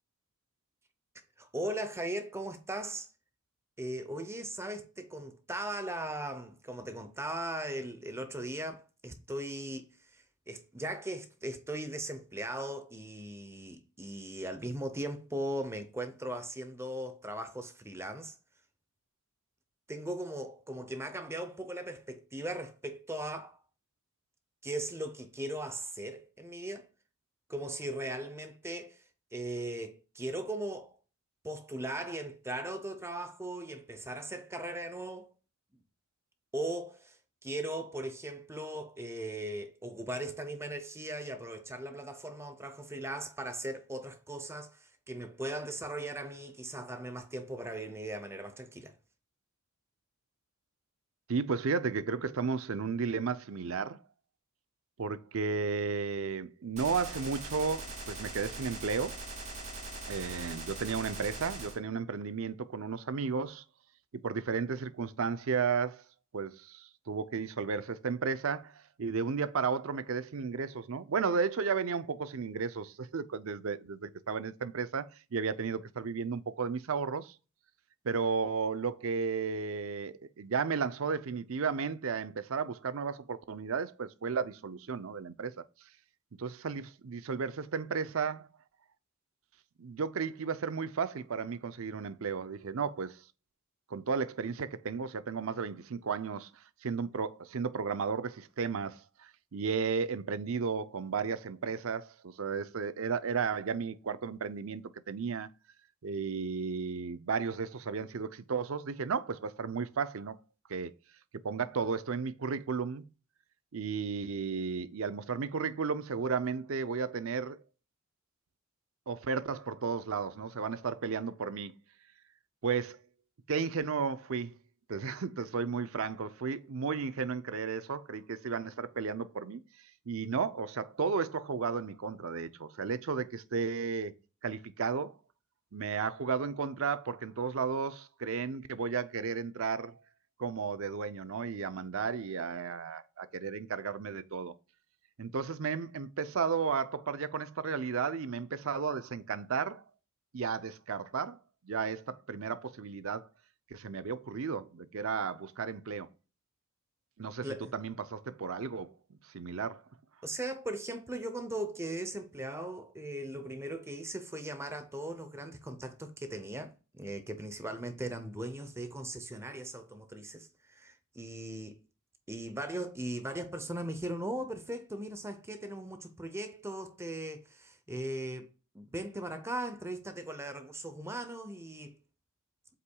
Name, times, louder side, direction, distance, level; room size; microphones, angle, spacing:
voice 1, 1.4-3.1 3.8-18.3 19.9-23.6 24.6-26.9 27.5-29.0 29.3-31.0 31.4-35.3 36.5-48.9 157.4-157.7 160.2-171.8 172.3-182.0, right 1 dB, 10° right, 0.6 m, -39 dB
voice 2, 51.3-54.0 55.0-59.2 60.1-63.6 64.1-66.0 66.3-77.3 78.0-85.6 86.4-88.5 89.8-93.2 93.9-96.5 96.8-105.5 106.0-110.4 110.7-110.9 111.4-113.0 113.7-117.6 119.1-121.7 122.6-123.0 123.5-124.6 124.9-129.6 130.1-134.1 134.4-135.1 135.7-140.0 140.4-144.5 145.2-149.8 150.3-151.4 151.6-153.3 153.7-156.1 157.2-159.8, right 5 dB, 70° right, 0.5 m, -33 dB
Gunshot gunfire, 56.8-61.8, right 2 dB, 30° right, 2.5 m, -42 dB
8.0 x 5.8 x 2.3 m
head